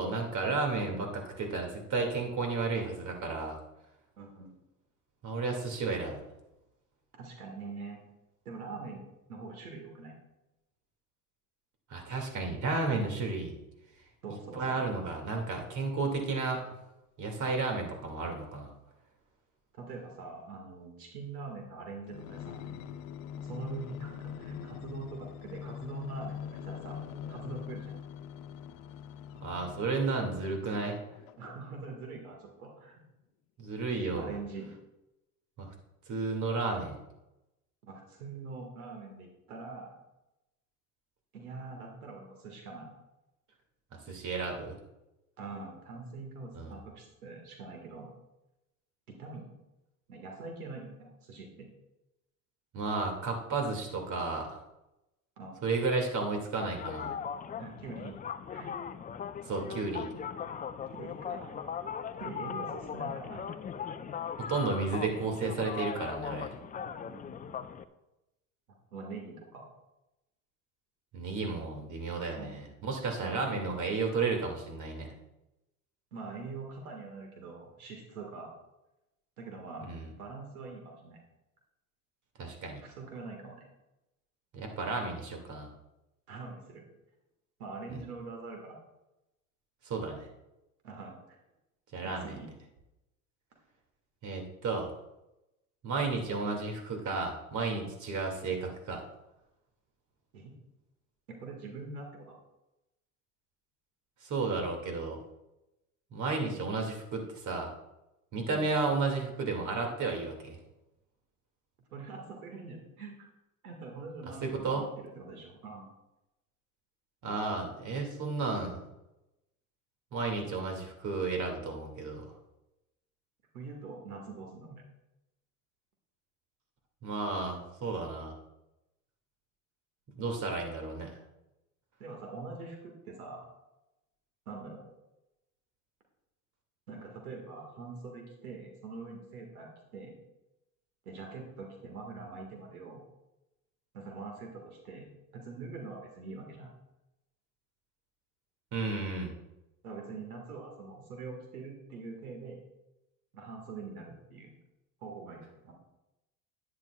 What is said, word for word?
なんかラーメンばっか食ってたら絶対健康に悪いはずだから、うんうん。まあ、俺は寿司を選ぶ。確かにね。でもラーメンの方が種類多くない？あ、確かにラーメンの種類そういっぱいそうそあるのが、なんか健康的な野菜ラーメンとかもあるのかな。う。例えばさ、あの、チキンラーメンのアレンジとかでさ、その上になんか、カツ丼とか乗っけて、カツ丼ラーメンとかしたらさ、カツ丼食えるじゃん。あー、それなんずるくない？それずるいか、ちょっと。ずるいアレンよ。ジ。まあ、普通のラーメン。まあ、普通のラーメンで言ったら、いやー、だったら俺お寿司かな。あ、寿司選ぶ？ああ、炭水化物とタンパうん。ク質しかないけど、ビタミン、ね、野菜系ないんだよ、寿司って。まあ、かっぱ寿司とか、あ、それぐらいしか思いつかないかな。何キュウリ？そう、きゅうり。キュウリか。キュウリ栄養素少ないのかな？ほとんど水で構成されているからね、あれ。まあ、ネギとか。ネギも微妙だよね。もしかしたらラーメンの方が栄養取れるかもしんないね。まあ、栄養過多にはなるけど、脂質とか。だけどまあ、うん。バランスはいいかもしれない。確かに。不足がないかもね。やっぱラーメンにしようかな。ラーメンにする。まあ、アレンジのうん。裏技あるから。そうだね。あじゃあじゃあ次。ラーメンで。えーっと、毎日同じ服か、毎日違う性格か。ええ、これ自分がってこと？そうだろうけど、毎日同じ服ってさ、見た目は同じ服でも洗ってはいいわけ。それはさすがにね。それ同じのあ、そういうこ何個も持ってるっと？てことでしょ。あああ、えーそんなん、毎日同じ服選ぶと思うけど。冬と夏どうすんのこれ？まあ、そうだな。どうしたらいいんだろうね。でもさ、同じ服ってさ、なんだろう。なんか例えば半袖着て、その上にセーター着て、で、ジャケット着てマフラー巻いてまでを、なんかワンセットとして、別に脱ぐのは別にいいわけじゃん。だかうん。ら別に夏はその、それを着てるっていう体で、まあ、半袖になるっていう方法がいいのかな。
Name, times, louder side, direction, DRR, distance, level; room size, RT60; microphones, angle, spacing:
voice 1, 0.0-3.6 5.2-6.2 11.9-13.5 14.5-16.6 17.2-18.7 29.4-30.9 33.6-34.4 35.6-35.7 36.1-37.0 44.1-44.8 46.5-46.8 52.7-54.6 55.6-57.1 59.5-60.1 64.4-66.5 71.1-75.1 79.9-80.1 82.4-82.8 84.5-85.7 87.9-88.0 89.8-90.3 91.9-92.3 94.2-94.9 95.8-99.0 104.2-105.2 106.1-107.7 108.3-110.6 114.4-114.8 117.2-118.8 120.1-122.3 127.0-128.3 130.1-131.1 148.7-149.3, right 3 dB, 45° right, 2 dB, 2.4 m, -33 dB
voice 2, 4.2-4.6 7.1-8.0 8.5-10.1 14.2-14.8 19.8-22.6 23.3-27.0 27.3-28.0 31.4-33.0 34.2-34.7 37.8-39.9 41.3-42.9 45.4-48.1 49.1-49.6 50.1-51.7 55.4-55.7 57.6-58.2 58.5-58.7 60.9-61.7 62.2-63.5 67.1-67.4 68.9-69.7 72.4-72.6 73.2-73.6 76.1-78.5 79.4-79.9 80.2-81.2 82.8-83.7 86.3-86.9 87.6-88.8 90.8-91.4 92.0-92.5 100.3-100.5 101.3-102.4 108.5-108.7 111.9-113.2 113.6-115.9 123.5-124.8 132.0-133.5 134.5-134.8 136.9-140.2 141.1-143.0 143.9-146.7 149.8-152.6 153.3-154.5 155.0-155.7, right 4 dB, 85° right, 2 dB, 2.0 m, -44 dB
sound 1, 22.1-30.0 30.6-31.9 32.5-32.6, left 8 dB, 65° left, 1.0 m, -43 dB
sound 2, 56.6-67.8, left 7 dB, 20° left, 0.5 m, -39 dB
11.0 x 10.5 x 2.4 m, 0.94 s
hypercardioid pair, 85°, 43 cm